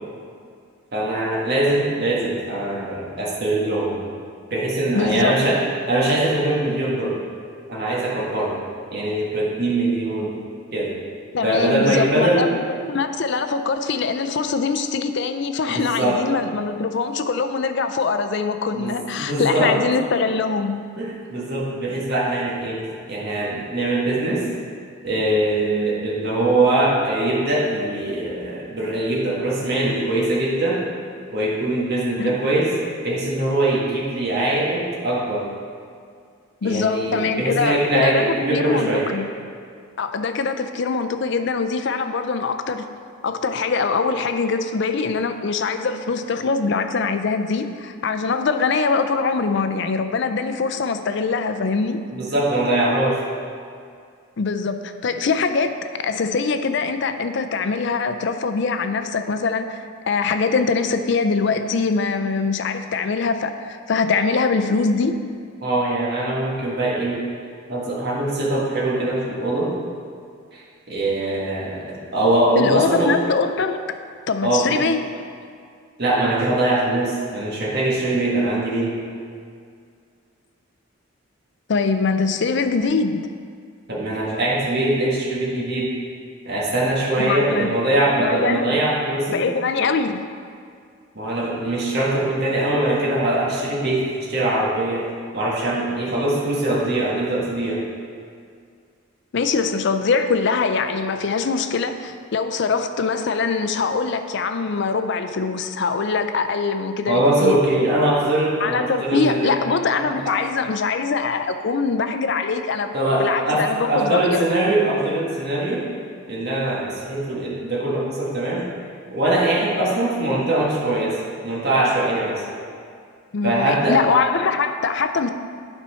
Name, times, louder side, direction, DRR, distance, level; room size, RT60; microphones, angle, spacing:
voice 1, 0.9-3.9 4.5-5.6 5.9-7.2 7.7-8.5 8.9-10.3 10.7-10.9 11.4-12.4 15.7-16.2 18.7-19.7 21.0-22.8 23.1-24.4 25.0-30.8 31.3-32.7 33.0-35.4 36.6-39.1 52.1-53.2 65.6-67.2 67.7-69.7 70.5-73.2 74.4-74.8 76.0-78.9 83.9-85.9 86.4-89.4 91.1-95.0 95.3-97.8 107.1-109.5 110.0-110.3 112.9-115.8 116.3-118.6 119.1-121.2 121.4-122.4 123.4-124.0, right 1 dB, 50° right, -5 dB, 1.7 m, -22 dB
voice 2, 4.9-5.4 11.3-20.8 32.2-32.4 36.6-39.2 40.0-42.9 43.2-52.0 54.4-55.7 56.0-65.2 72.6-73.8 74.3-75.0 81.7-83.3 87.2-87.7 88.2-88.8 89.3-90.2 99.3-107.6 108.6-112.9 113.2-114.4 123.3-125.3, left 4 dB, 55° left, 8 dB, 0.4 m, -23 dB
8.8 x 4.4 x 5.6 m, 2.2 s
head